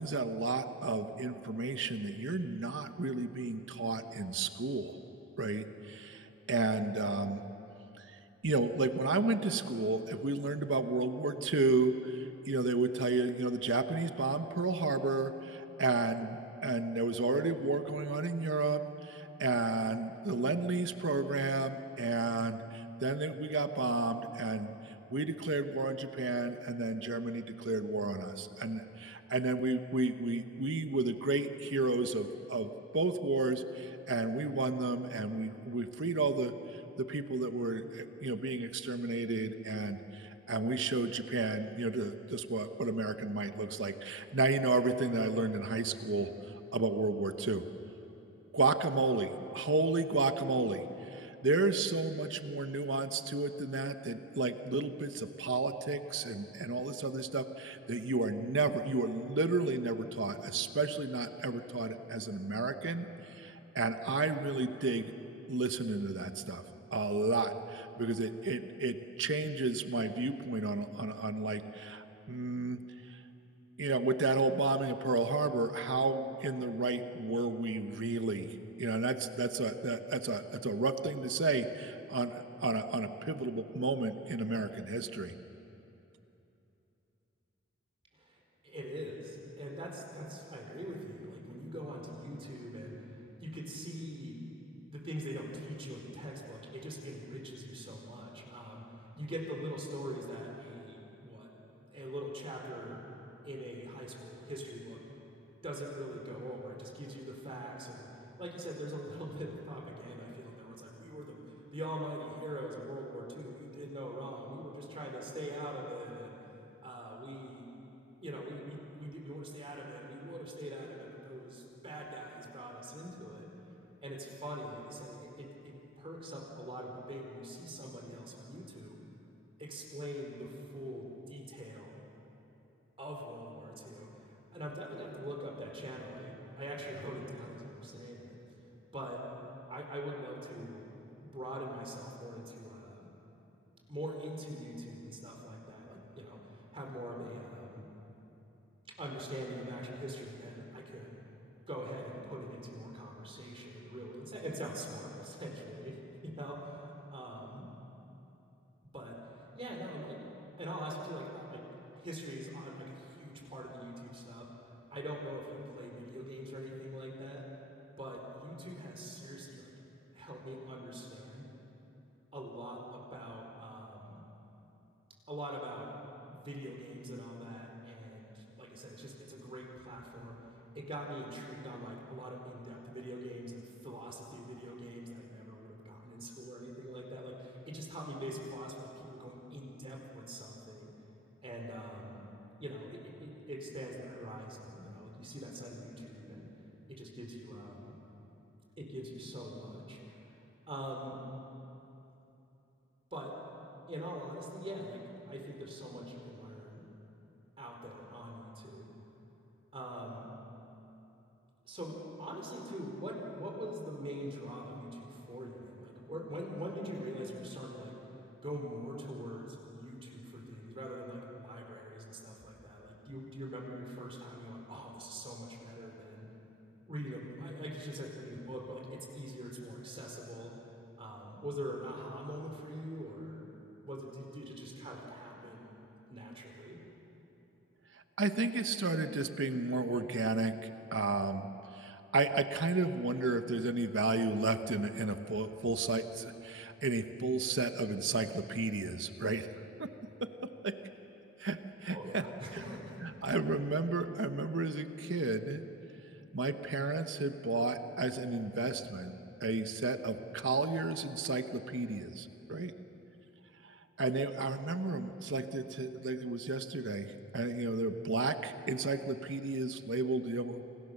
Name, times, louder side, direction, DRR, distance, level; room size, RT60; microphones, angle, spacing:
voice 1, 0.0-5.0 5.4-7.4 8.0-8.1 8.4-47.6 48.5-65.1 65.5-66.6 66.9-72.8 73.1-73.2 73.8-85.4 238.2-241.5 241.7-249.5 249.8-249.9 250.2-250.3 250.6-250.7 251.4-252.2 253.0-255.6 256.3-259.1 259.4-262.7 263.6-270.6, right 3 dB, 80° right, 9 dB, 1.1 m, -32 dB
voice 2, 88.1-94.4 94.9-101.5 101.9-103.0 103.4-105.0 105.6-116.4 116.8-117.7 118.2-123.5 124.0-129.0 129.6-132.0 133.0-138.4 138.9-139.2 139.7-140.8 141.2-143.1 143.9-147.9 149.0-151.2 151.7-156.0 156.2-157.7 158.9-160.2 160.6-161.6 161.9-167.4 168.0-169.7 170.1-171.5 172.3-174.2 175.3-175.9 176.3-190.9 191.4-192.2 192.6-196.5 196.9-197.9 198.8-200.4 200.7-201.2 203.1-203.3 203.9-205.0 205.3-206.8 207.6-208.9 209.7-210.3 211.6-218.0 218.4-226.3 226.9-230.5 231.0-233.5 233.8-235.7 236.1-236.8 251.9-253.0, equal, 30° right, 0 dB, 4.5 m, -43 dB
29.5 x 28.0 x 6.7 m, 3.0 s
head